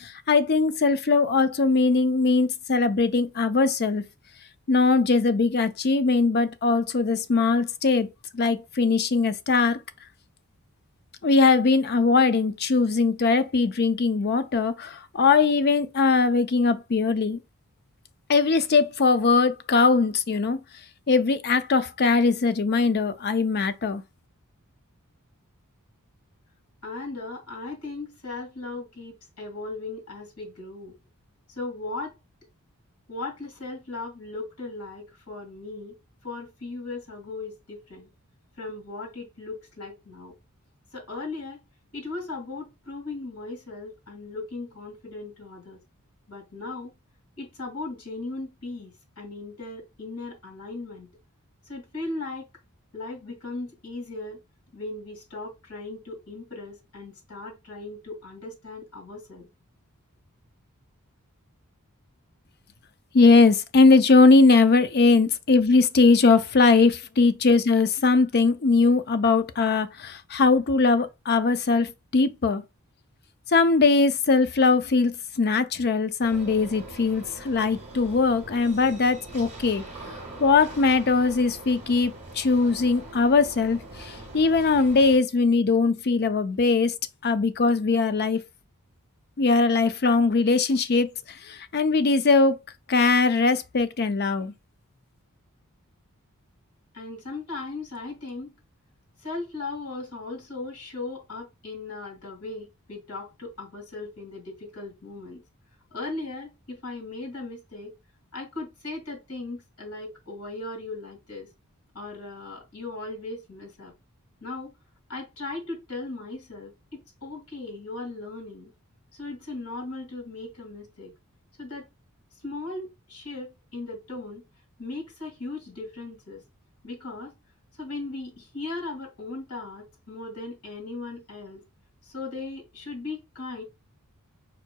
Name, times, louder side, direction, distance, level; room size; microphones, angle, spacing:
voice 1, 0.0-4.0 4.7-8.1 8.3-9.8 11.2-17.4 18.3-20.6 21.1-24.0 63.1-72.6 73.5-79.8 80.4-86.9 87.2-88.4 89.4-91.1 91.5-92.6 92.9-94.5, left 4 dB, 45° left, 0.5 m, -21 dB
voice 2, 26.8-31.0 31.5-32.2 33.1-36.0 36.2-38.1 38.6-40.3 40.9-41.6 41.9-45.8 46.3-46.9 47.4-51.1 51.7-52.5 52.9-54.4 54.7-59.5 96.9-98.5 99.2-105.4 105.9-107.9 108.3-111.5 111.9-113.9 114.4-114.7 115.1-118.7 119.1-121.1 121.6-121.9 122.4-124.4 124.8-126.4 126.8-127.4 127.7-131.6 132.0-133.6, left 3 dB, 75° left, 2.5 m, -37 dB
sound 1, 76.2-85.2, right 2 dB, 30° right, 2.5 m, -42 dB
5.0 x 4.5 x 2.3 m
head